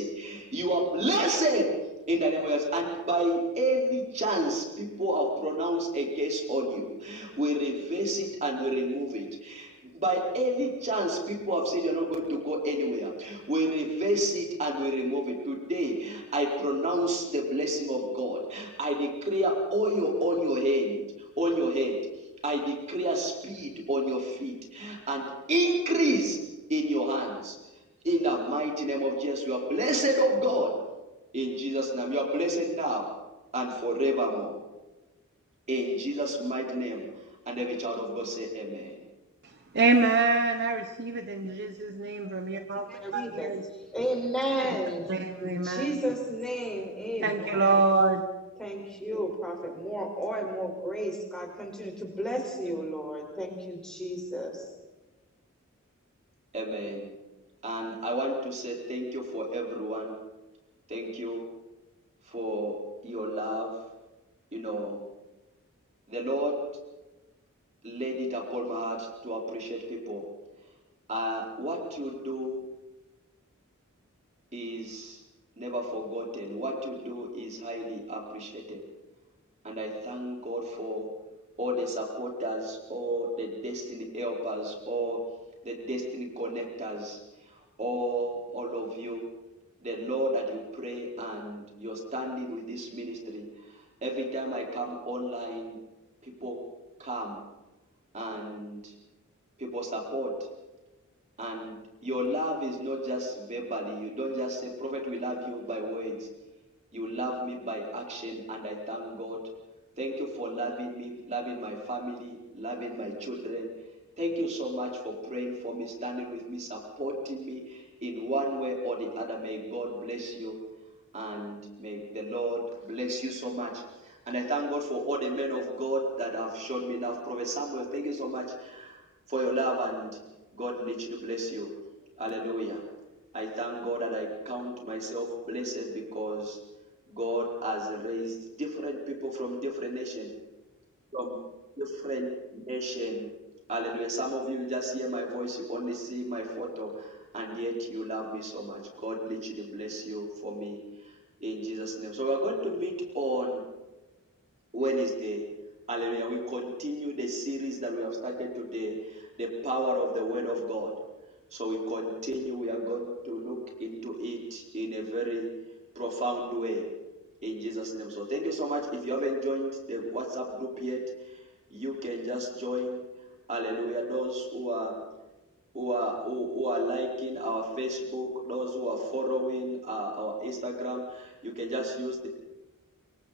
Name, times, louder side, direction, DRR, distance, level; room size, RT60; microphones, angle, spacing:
voice 1, 0.0-1.7 2.1-22.0 22.4-26.4 26.7-27.6 28.0-30.7 31.3-33.1 33.5-34.6 35.7-37.1 37.5-38.9 56.5-57.1 57.6-60.1 60.9-61.4 62.3-63.7 64.5-65.0 66.1-66.6 67.8-70.2 71.1-72.6 74.5-75.2 75.6-78.8 79.6-81.1 81.6-85.2 85.6-87.2 87.8-89.2 89.8-93.5 94.0-95.8 96.2-96.6 97.0-97.4 98.1-98.9 99.6-100.3 101.4-106.3 106.9-109.4 110.0-113.7 114.2-120.6 121.1-129.0 129.3-130.2 130.5-131.7 132.2-132.8 133.3-136.6 137.1-140.3 141.1-141.3 141.8-143.3 143.7-150.8 151.4-153.6 154.7-155.4 155.9-160.9 161.5-165.5 165.9-166.9 167.4-171.0 171.7-173.0 173.5-175.0 175.7-182.3, right 1 dB, 30° right, 0 dB, 4.8 m, -31 dB
voice 2, 39.7-42.8 43.1-43.6 45.1-45.9 47.2-48.2, right 3 dB, 50° right, 6 dB, 1.3 m, -25 dB
voice 3, 42.9-43.5 43.9-45.1 45.4-47.9 48.6-54.7, right 1 dB, 5° left, 0 dB, 5.0 m, -33 dB
27.5 x 24.5 x 4.3 m, 1.1 s
head